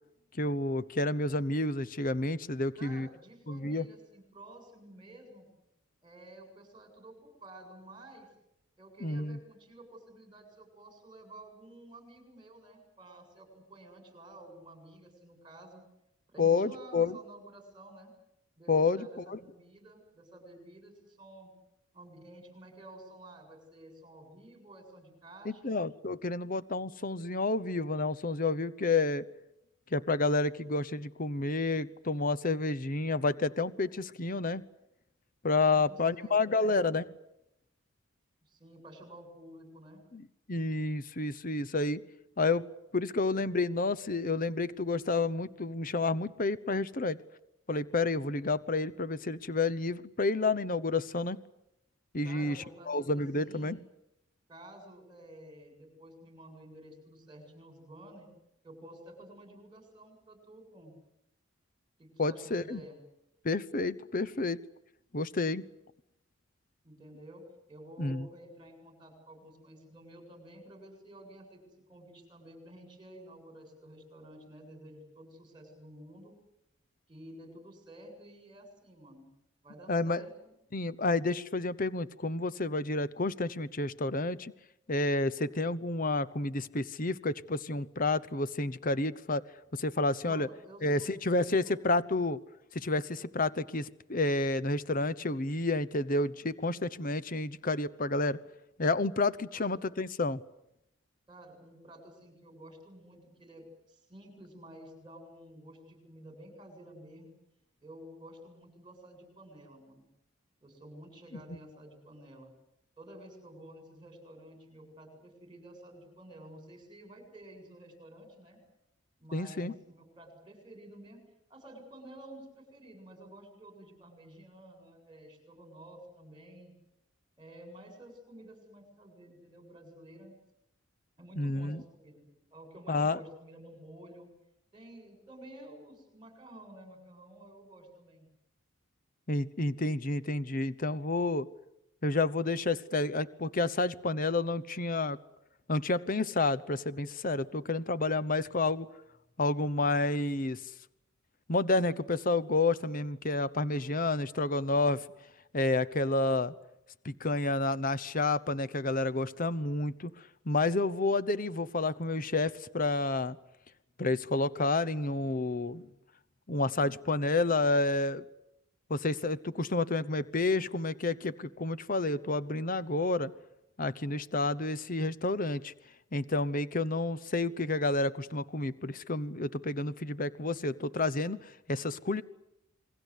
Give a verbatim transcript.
Que o que era meus amigos antigamente, entendeu? Que vi- Cara, de via. família assim próximo mesmo, é, o pessoal é tudo ocupado, mas eu queria ver Uhum. contigo a possibilidade se eu posso levar algum amigo meu, né, para ser acompanhante lá, alguma amiga assim no caso, para a gente ir Pode, lá nessa pode, inauguração, né, pode, dessa dessa pode. comida, dessa bebida, esse som ambiente, como é que é o som lá? Vai ser som ao vivo ou é som de caixa? Então, tô querendo botar um sonzinho ao vivo, né? Um sonzinho ao vivo que é que é pra galera que gosta de comer, tomar uma cervejinha, vai ter até um petisquinho, né? Pra, Com pra animar a certeza. galera, né? Sim, para chamar o público, né? Isso, isso, isso. Aí, aí eu, por isso que eu lembrei, nossa, eu lembrei que tu gostava muito, me chamava muito pra ir pra restaurante. Falei, pera aí, eu vou ligar pra ele pra ver se ele tiver livre pra ir lá na inauguração, né? E Cara, de chamar os gostaria amigos dele também. sim. Caso é, depois tu me manda o endereço tudo certinho, os banners, eu posso até fazer uma divulgação para tu, com. O que que tu Pode acha da ser. ideia? Perfeito, perfeito. Gostei. Entendeu? Eu vou Hum. entrar em contato com alguns conhecidos meus também para ver se alguém aceita esse convite também para a gente ir inaugurar esse teu restaurante, né? Desejo todo o sucesso do mundo, que dê tudo certo e é assim, mano. Vai dar Ah, mas, certo. sim, aí deixa eu te fazer uma pergunta. Como você vai direto constantemente ao restaurante, é, você tem alguma comida específica, tipo assim, um prato que você indicaria, que fa- você falasse assim, olha, Mano, eu é, se sou. tivesse esse prato, se tivesse esse prato aqui, é, no restaurante, eu ia, entendeu? De, constantemente eu indicaria pra galera. É um prato que te chama a tua atenção. Cara, um prato assim que eu gosto muito, que ele é simples, mas dá um gosto de comida bem caseira mesmo. Eu gosto muito do assado de panela, mano. Eu sou muito chegado em assado de panela. Toda vez que eu vou nesses restaurantes, meu prato preferido é assado de panela. Não sei se vai ter aí no seu restaurante, né? Sim, Mas sim. o meu prato preferido mesmo, assado de panela é um dos preferidos, mas eu gosto de outros de parmegiana, é, estrogonofe também. É, mais essas comidas assim mais caseiras, entendeu? Brasileira. É muito bom essas Hum. comidas. É o que eu mais gosto, Ah, comida no molho. Tem também é os macarrão, né? Macarrão eu gosto também. En- Entendi, entendi. Então vou, eu já vou deixar esse critério, porque assar de panela eu não tinha, não tinha pensado, para ser bem sincero. Eu tô querendo trabalhar mais com algo, algo mais moderno, né, que o pessoal gosta mesmo, que é a parmegiana, estrogonofe, é aquela picanha na, na chapa, né, que a galera gosta muito. Mas eu vou aderir, vou falar com meus chefes para para eles colocarem o um assado de panela. é, vocês, tu costuma também comer peixe? Como é que é aqui? Porque, como eu te falei, eu estou abrindo agora, aqui no estado, esse restaurante. Então, meio que eu não sei o que que a galera costuma comer. Por isso que eu, eu tô pegando feedback com você. Eu tô trazendo essas culinárias.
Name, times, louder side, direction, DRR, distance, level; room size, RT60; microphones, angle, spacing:
voice 1, 0.3-3.1 3.5-3.9 9.0-9.4 16.4-17.2 18.7-19.4 25.4-29.2 29.9-34.6 35.4-37.0 40.1-42.0 42.4-42.7 42.9-47.2 47.7-51.4 52.1-53.8 62.2-62.8 63.4-64.6 65.1-65.6 68.0-68.3 79.9-80.2 80.7-84.5 84.9-89.4 89.7-90.5 90.8-92.4 92.7-98.4 98.8-100.4 119.3-119.7 131.4-131.8 132.9-133.2 139.3-141.5 142.0-145.2 145.7-148.9 149.4-150.6 151.5-155.0 155.5-156.5 157.0-163.4 164.0-165.8 166.5-168.2 168.9-173.3 173.8-175.7 176.1-182.2, left 3 dB, 40° left, 17 dB, 0.9 m, -30 dB
voice 2, 2.7-5.5 6.0-8.3 8.8-15.8 16.3-18.1 18.6-21.5 21.9-25.8 35.7-36.8 38.4-40.1 52.2-53.8 54.5-58.3 58.6-60.9 62.0-63.0 66.8-71.6 71.9-76.4 77.1-79.3 79.6-80.5 90.2-91.9 99.5-99.7 101.3-107.3 107.8-110.1 110.6-112.5 113.0-118.6 119.2-121.2 121.5-126.7 127.4-130.4 131.2-134.3 134.7-138.3, right 1 dB, 20° right, 6 dB, 7.6 m, -51 dB
28.5 x 22.0 x 8.3 m, 0.84 s
head